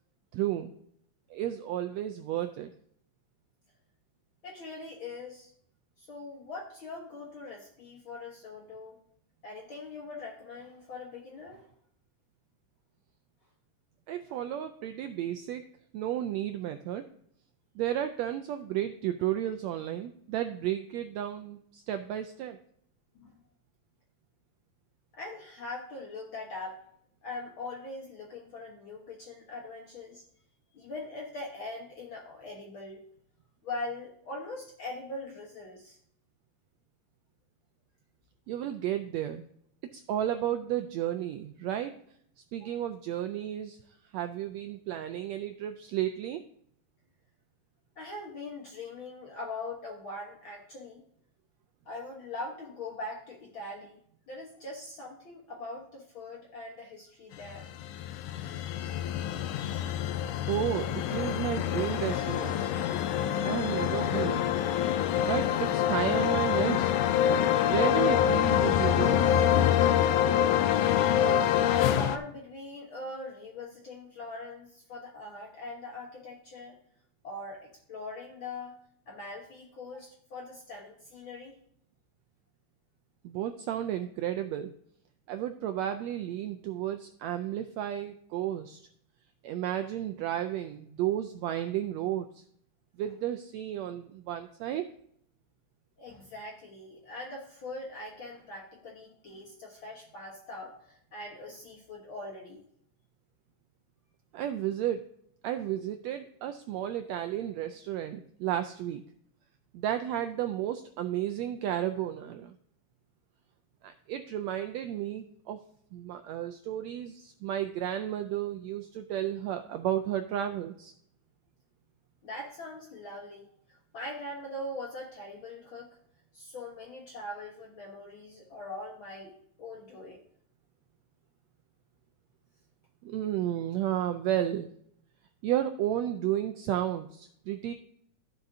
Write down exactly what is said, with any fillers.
through is always worth it. It really is. So, what's your go to recipe for a sourdough? Anything you would recommend for a beginner? I follow a pretty basic, no need method. There are tons of great tutorials online that break it down step by step. I'll have to look that up. I'm always looking for a new kitchen adventures, even if they end in a edible, well, almost edible results. You will get there. It's all about the journey, right? Speaking of journeys, have you been planning any trips lately? I have been dreaming about a one actually. I would love to go back to Italy. There is just something about the food and the history there. Oh, it is my dream destination. I have never been, but it's high on my list. Where in Italy would you go? I'm torn between uh, revisiting Florence for the art and the architecture or exploring the Amalfi Coast for the stunning scenery. Both sound incredible. I would probably lean towards Amplify Coast. Imagine driving those winding roads with the sea on one side. Exactly. And the food, I can practically taste the fresh pasta and a seafood already. I visit I visited a small Italian restaurant last week that had the most amazing carbonara. It reminded me of my, uh, stories my grandmother used to tell her about her travels. That sounds lovely. My grandmother was a terrible cook. So many travel food memories are all my own doing. Mm, ah, well, your own doing sounds pretty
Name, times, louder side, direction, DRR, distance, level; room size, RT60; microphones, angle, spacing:
voice 1, 0.3-0.7 1.3-2.7 14.1-15.6 15.9-17.0 17.7-22.6 38.5-39.5 39.9-41.9 42.5-43.8 44.1-46.4 60.5-62.8 63.4-64.6 65.2-67.0 67.7-69.2 83.2-84.7 85.3-88.8 89.4-92.4 93.0-94.9 104.3-105.0 105.4-109.0 109.7-112.5 113.8-115.6 115.9-120.9 133.0-134.7 135.4-137.7, right 11 dB, 85° right, 8 dB, 1.5 m, -32 dB
voice 2, 4.4-5.5 6.0-9.0 9.4-11.7 14.3-14.4 23.1-23.3 25.1-26.8 27.2-30.2 30.7-33.0 33.6-36.0 42.6-42.7 48.0-51.0 51.8-54.0 54.3-57.7 71.7-76.8 77.2-78.8 79.1-81.6 96.0-102.6 122.2-126.0 126.3-130.2, left 2 dB, 60° left, -1 dB, 1.4 m, -42 dB
sound 1, 57.5-72.2, left 10 dB, 80° left, 2.0 m, -26 dB
14.5 x 5.3 x 2.6 m, 0.67 s
omnidirectional pair, 3.6 m